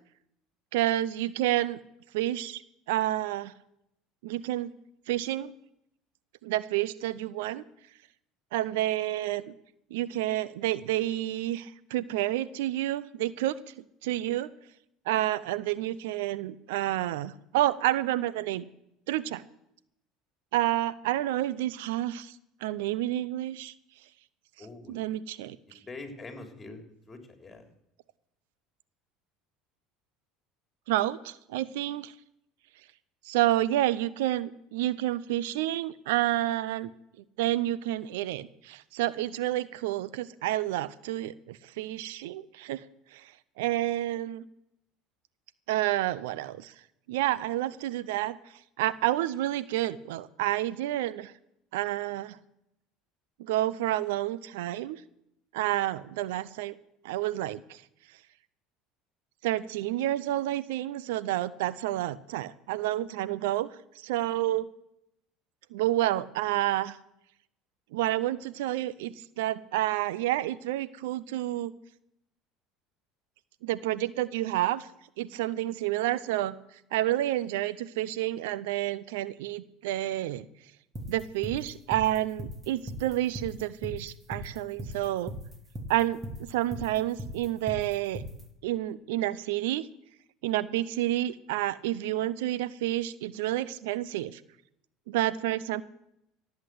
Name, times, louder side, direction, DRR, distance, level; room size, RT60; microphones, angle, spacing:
voice 1, 0.7-1.8 2.1-2.6 2.9-3.5 4.2-4.7 5.1-5.5 6.4-7.6 8.5-9.5 9.9-13.6 14.0-14.5 15.1-18.6 19.1-19.4 20.5-22.4 22.6-23.7 24.6-25.6 30.9-32.1 33.2-36.9 37.4-42.8 43.1-43.3 43.6-44.4 45.7-46.7 47.1-48.4 48.8-51.3 51.7-52.4 53.4-55.0 55.5-56.8 57.0-57.8 59.4-63.7 64.0-64.7 65.7-67.0 67.9-71.7 73.6-74.9 75.2-76.6 76.9-80.5 81.1-85.3 85.9-88.2 88.6-89.9 90.4-94.4 95.1-95.8, right 14 dB, 80° right, 19 dB, 0.6 m, -29 dB
voice 2, 24.6-25.0 25.7-27.6, left 3 dB, 20° left, 5 dB, 3.6 m, -44 dB
sound 1, 80.9-88.4, equal, 25° right, 2.3 m, -38 dB
16.5 x 8.2 x 7.7 m, 0.78 s
supercardioid pair, 85°, 0 cm